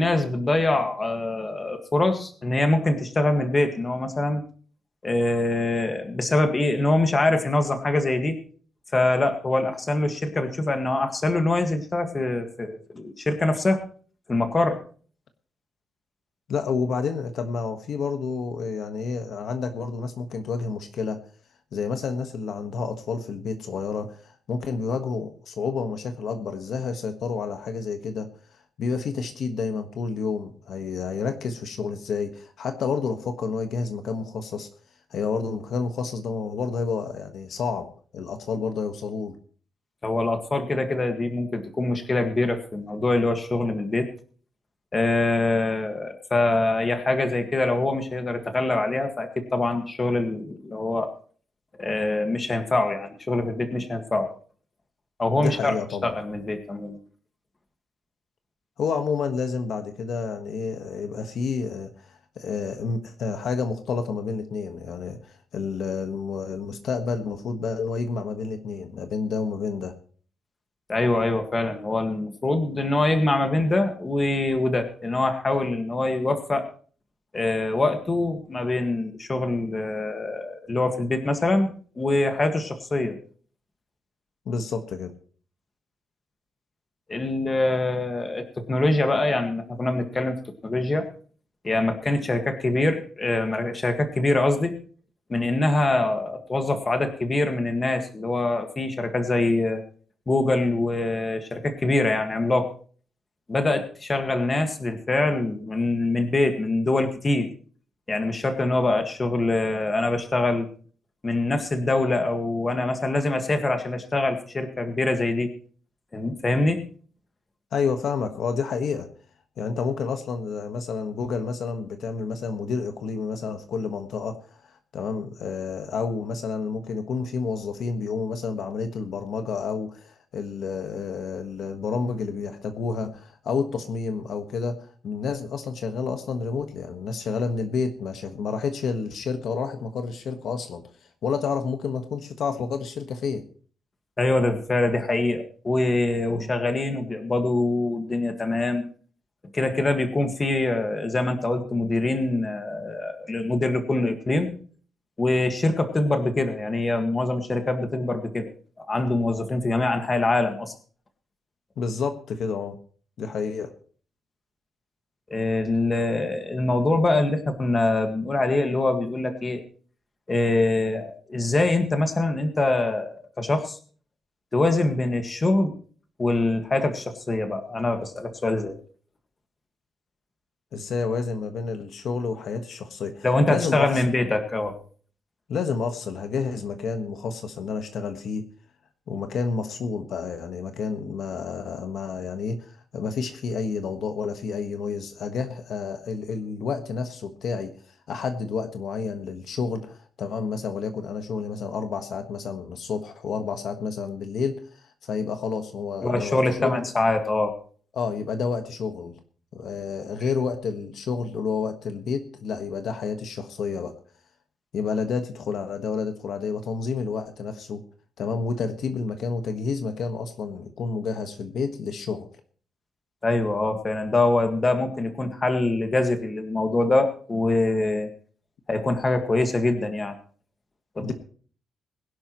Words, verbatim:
ناس بتضيع آه، فرص ان هي ممكن تشتغل من البيت، ان هو مثلا آه، بسبب ايه؟ ان هو مش عارف ينظم حاجه زي دي. فلا، هو الاحسن له، الشركه بتشوف ان هو احسن له ان هو ينزل يشتغل في في في الشركه نفسها، في المقر. لا، وبعدين طب ما هو في برضو يعني ايه، عندك برضو ناس ممكن تواجه مشكلة، زي مثلا الناس اللي عندها أطفال في البيت صغيرة، ممكن بيواجهوا صعوبة ومشاكل أكبر. ازاي هيسيطروا على حاجة زي كده؟ بيبقى في تشتيت دايما طول اليوم. هي... هيركز في الشغل ازاي؟ حتى برضو لو فكر ان هو يجهز مكان مخصص، هيبقى برضو المكان المخصص ده برضو هيبقى يعني صعب، الأطفال برضو هيوصلوا له. هو الاطفال كده كده دي ممكن تكون مشكله كبيره في موضوع اللي هو الشغل من البيت. آه، فهي حاجه زي كده لو هو مش هيقدر يتغلب عليها، فاكيد طبعا الشغل اللي هو آه، مش هينفعه، يعني الشغل في البيت مش هينفعه، او هو دي مش هيعرف حقيقة طبعا. يشتغل من البيت عموما. هو عموما لازم بعد كده يعني ايه يبقى فيه آه، آه، م- آه، حاجة مختلطة ما بين الاتنين، يعني ال- الم- المستقبل المفروض بقى ان هو يجمع ما بين الاتنين، ما بين ده وما بين ده. ايوه ايوه فعلا، هو المفروض ان هو يجمع ما بين ده و- وده، ان هو يحاول ان هو يوفق آه، وقته ما بين شغل آه، اللي هو في البيت مثلا وحياته الشخصيه. بالظبط كده. ال- آه، التكنولوجيا بقى، يعني احنا كنا بنتكلم في التكنولوجيا، هي مكنت شركات كبير آه، شركات كبيره قصدي، من انها توظف عدد كبير من الناس، اللي هو في شركات زي جوجل وشركات كبيره يعني عملاقه، بدأت تشغل ناس بالفعل من من البيت، من دول كتير. يعني مش شرط ان هو بقى الشغل آه، انا بشتغل من نفس الدولة، او انا مثلا لازم اسافر عشان اشتغل في شركة كبيرة زي دي. فاهم- فاهمني؟ ايوه فاهمك. اه دي حقيقة. يعني انت ممكن اصلا زي مثلا جوجل مثلا بتعمل مثلا مدير اقليمي مثلا في كل منطقة. تمام. آه، او مثلا ممكن يكون في موظفين بيقوموا مثلا بعملية البرمجة او ال- آه، ال- البرامج اللي بيحتاجوها، او التصميم او كده. الناس اصلا شغالة اصلا ريموتلي، يعني الناس شغالة من البيت، ما شاف ما راحتش الشركة ولا راحت مقر الشركة اصلا، ولا تعرف، ممكن ما تكونش تعرف مقر الشركة فين. ايوه ده بالفعل، دي حقيقة و- وشغالين وبيقبضوا والدنيا تمام. كده كده بيكون في آه، زي ما انت قلت مديرين، آه، مدير لكل اقليم، والشركة بتكبر بكده. يعني هي معظم الشركات بتكبر بكده، عنده موظفين في جميع انحاء العالم اصلا. بالظبط كده. اه دي حقيقة. ال- الموضوع بقى اللي احنا كنا بنقول عليه، اللي هو بيقول لك ايه، آه، ازاي انت مثلا انت كشخص توازن بين الشغل وحياتك الشخصية بقى؟ انا بسألك سؤال زي ده. ازاي اوازن ما بين الشغل وحياتي الشخصيه؟ لو انت لازم هتشتغل من افصل. بيتك اه. لازم افصل، هجهز مكان مخصص ان انا اشتغل فيه، ومكان مفصول بقى، يعني مكان ما ما يعني ايه، ما فيش فيه اي ضوضاء ولا فيه اي نويز. اجه آه، ال الوقت نفسه بتاعي، احدد وقت معين للشغل. تمام. مثلا وليكن انا شغلي مثلا اربع ساعات مثلا من الصبح واربع ساعات مثلا بالليل، فيبقى خلاص هو اللي هو ده الشغل وقت الثمان شغل. ساعات اه. اه يبقى ده وقت شغل. آه غير وقت الشغل اللي هو وقت البيت، لا يبقى ده حياتي الشخصية بقى. يبقى لا ده تدخل على ده ولا ده تدخل على ده، يبقى تنظيم الوقت نفسه. تمام. وترتيب المكان وتجهيز مكان أصلا يكون مجهز في البيت للشغل. ايوه اه فعلا، ده هو ده ممكن يكون حل جذري للموضوع ده، وهيكون حاجة كويسة جدا يعني.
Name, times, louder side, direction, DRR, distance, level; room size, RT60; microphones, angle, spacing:
voice 1, 0.0-4.4 5.0-8.4 8.9-13.8 14.3-14.8 40.0-44.1 44.9-51.1 51.8-54.3 55.2-55.7 56.0-57.0 70.9-76.6 77.3-81.7 82.0-83.2 87.1-90.4 90.6-91.1 91.6-94.7 95.3-99.8 100.3-102.7 103.5-107.5 108.1-110.7 111.2-115.5 116.1-116.8 144.2-148.8 149.5-154.5 155.2-158.5 158.8-160.7 165.3-169.6 170.3-173.8 174.5-175.7 176.2-178.8 183.2-184.7 206.0-207.5 223.2-228.1 228.7-230.1 231.0-231.1, left 2 dB, 20° left, 6 dB, 1.8 m, -24 dB
voice 2, 16.5-21.2 21.7-28.3 28.8-34.7 35.1-37.9 38.1-39.4 55.4-56.1 58.8-61.9 62.4-69.9 84.4-85.1 117.7-119.1 119.6-124.4 124.9-140.8 141.2-143.4 146.3-146.5 161.8-162.8 163.2-163.7 180.7-184.0 185.5-188.4 189.1-197.7 198.1-204.6 205.0-206.8 207.9-209.2 209.5-213.9 214.7-217.8 218.2-222.3 231.0-231.1, left 5 dB, 60° left, 7 dB, 1.4 m, -29 dB
21.0 x 11.5 x 3.1 m, 0.43 s
wide cardioid pair, 175°, 0 cm